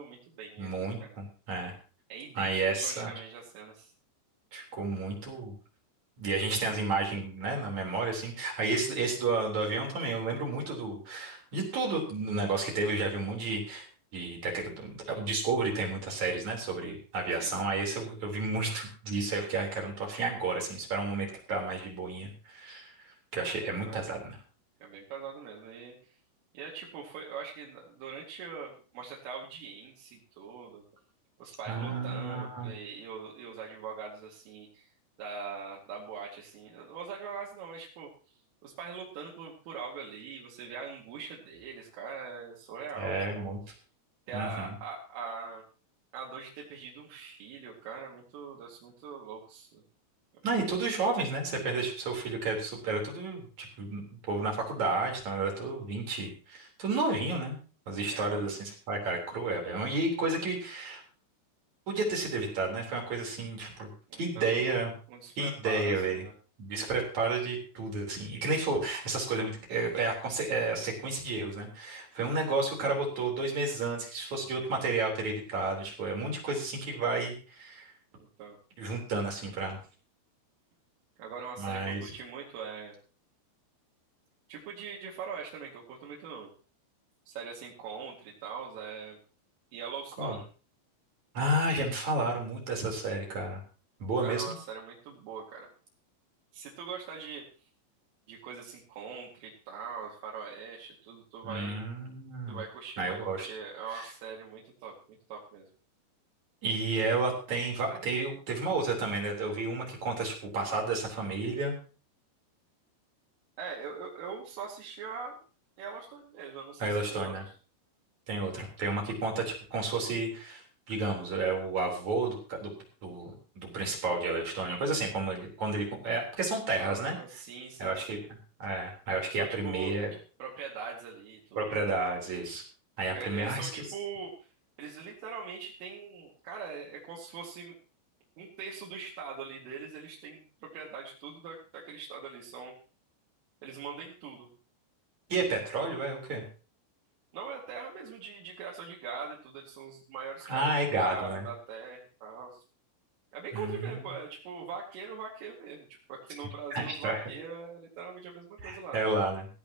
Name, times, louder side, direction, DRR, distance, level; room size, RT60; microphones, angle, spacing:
voice 1, 0.0-1.2 2.1-3.9 17.4-17.6 23.8-24.1 24.8-26.2 26.5-30.8 31.4-34.9 35.2-38.1 38.6-43.5 44.3-45.6 46.1-49.8 58.1-58.5 64.1-64.7 65.1-66.3 78.2-78.6 81.2-82.9 84.5-86.5 87.3-89.2 89.7-90.5 94.2-95.7 96.5-97.5 98.3-101.8 102.5-105.7 113.6-115.4 115.8-117.5 126.7-128.3 129.3-130.1 130.4-131.8 133.1-134.5 134.8-137.8 138.4-140.4 140.7-142.7 143.6-144.5 147.3-152.6 153.3-159.0, right 6 dB, 85° right, -4 dB, 4.8 m, -42 dB
voice 2, 0.6-1.7 2.3-3.1 4.5-5.5 6.2-13.9 14.1-23.1 23.3-24.4 31.7-32.7 42.9-43.6 44.3-44.7 50.4-54.0 54.3-57.6 57.9-61.0 61.9-63.9 64.2-64.9 65.4-66.2 66.6-77.9 78.8-79.8 81.6-82.0 90.2-90.3 91.3-93.6 94.0-94.5 101.4-102.6 103.0-103.5 103.9-104.1 106.6-111.8 116.8-117.4 118.3-122.7 123.0-127.2 127.8-128.2 128.6-130.1 131.6-132.6 133.0-133.9 145.3-146.4 150.5-151.5 153.5-154.0 156.7-157.2 158.6-159.5, right 3 dB, 40° right, 1 dB, 4.8 m, -31 dB
17.0 x 16.0 x 3.0 m, 0.37 s
omnidirectional pair, 5.7 m